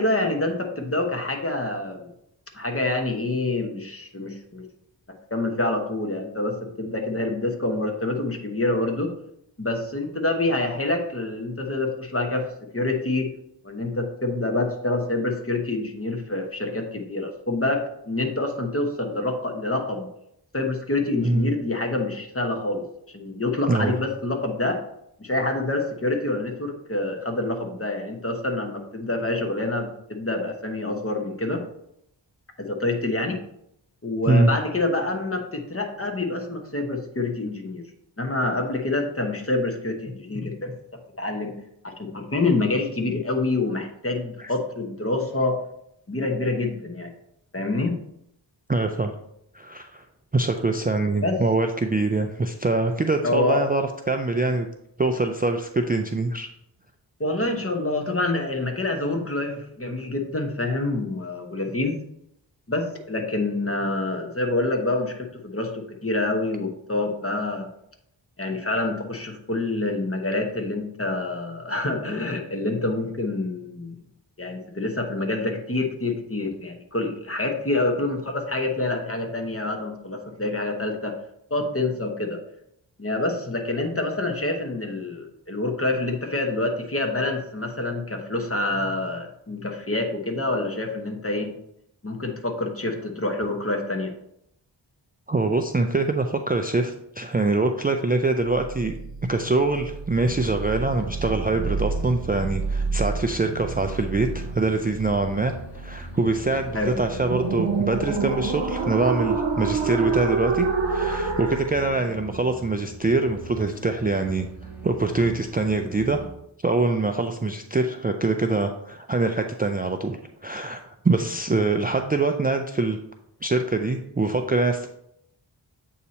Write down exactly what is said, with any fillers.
كده يعني ده انت بتبداه كحاجه، حاجه يعني ايه، مش مش مش هتكمل فيها على طول يعني. انت بس بتبدا كده هيلب ديسك، ومرتباته مش كبيره برضه، بس انت ده بيهيئلك ان انت تقدر تخش بعد كده في السكيورتي، وان انت تبدا بقى تشتغل سايبر سكيورتي انجينير في في شركات كبيره. بس خد بالك ان انت اصلا توصل لرقم للقب سايبر سكيورتي انجينير، دي حاجه مش سهله خالص عشان يطلق عليك اه. بس اللقب ده. مش اي حد درس سكيورتي ولا نتورك خد اللقب ده يعني. انت اصلا لما بتبدا في اي شغلانه بتبدا باسامي اصغر من كده از تايتل يعني، مم. وبعد كده بقى اما بتترقى بيبقى اسمك سايبر سكيورتي انجينير. انما قبل كده انت مش سايبر سكيورتي انجينير، انت لسه بتتعلم، عشان عارفين المجال كبير قوي ومحتاج فتره دراسه كبيره كبيره جدا يعني. فاهمني؟ ايوه فاهم. شكله لسه يعني بس موال كبير يعني، بس تا- كده ان شاء الله يعني هو تعرف تكمل يعني توصل لسايبر سكيورتي انجينير. والله ان شاء الله. طبعا المكان از ورك لايف جميل جدا، فاهم، و- ولذيذ. بس لكن آه، زي ما بقول لك بقى، مشكلته في دراسته كتيره قوي، وبتقعد بقى يعني فعلا تخش في كل المجالات اللي انت اللي انت ممكن يعني تدرسها في المجال ده، كتير كتير كتير يعني. كل حاجات كتير قوي، كل ما تخلص حاجه تلاقي لا في حاجه تانية، بعد ما تخلصها تلاقي في حاجه تالتة، تقعد تنسى وكده يعني. بس لكن انت مثلا شايف ان الورك لايف اللي انت فيها دلوقتي فيها بالانس مثلا، كفلوسها مكفياك وكده، ولا شايف ان انت ايه، ممكن تفكر تشيفت تروح لورك لايف تانية؟ هو بص انا كده كده بفكر اشيفت يعني. الورك لايف اللي هي فيها دلوقتي كشغل ماشي شغالة، انا بشتغل هايبرد اصلا، فيعني ساعات في الشركة وساعات في البيت، فده لذيذ نوعا ما وبيساعد، بالذات حلو. عشان برضه بدرس جنب الشغل. انا بعمل ماجستير بتاعي دلوقتي، وكده كده يعني لما اخلص الماجستير المفروض هتفتح لي يعني opportunities تانية جديدة. فأول ما أخلص الماجستير كده كده هنقل حتة تانية على طول. بس آه، لحد دلوقتي أنا قاعد في الشركة دي وبفكر يعني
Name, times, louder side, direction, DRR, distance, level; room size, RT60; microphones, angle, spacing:
voice 1, 0.0-2.1 2.5-4.6 5.3-9.1 9.6-12.5 12.7-13.3 13.6-20.1 20.5-24.8 25.2-31.6 32.6-33.4 34.0-37.8 38.2-40.7 41.2-41.5 41.8-45.6 46.1-47.1 47.5-48.0 51.2-51.4 53.2-53.7 57.2-62.0 62.7-67.7 68.4-73.9 74.4-81.2 81.5-82.4 83.0-91.5 92.0-94.1 106.7-107.0, left 2 dB, 30° left, 3 dB, 1.1 m, -27 dB
voice 2, 48.7-49.1 49.5-50.0 50.3-54.7 55.0-56.5 95.3-98.9 99.3-114.5 114.8-116.3 116.6-120.2 120.4-123.0 123.4-124.9, right 3 dB, 20° right, 5 dB, 0.4 m, -24 dB
sound 1, 98.5-111.7, right 4 dB, 75° right, 0.9 m, -29 dB
sound 2, 100.3-116.3, right 4 dB, 5° right, 1.3 m, -41 dB
8.1 x 2.9 x 4.1 m, 0.76 s
wide cardioid pair, 40°, 45 cm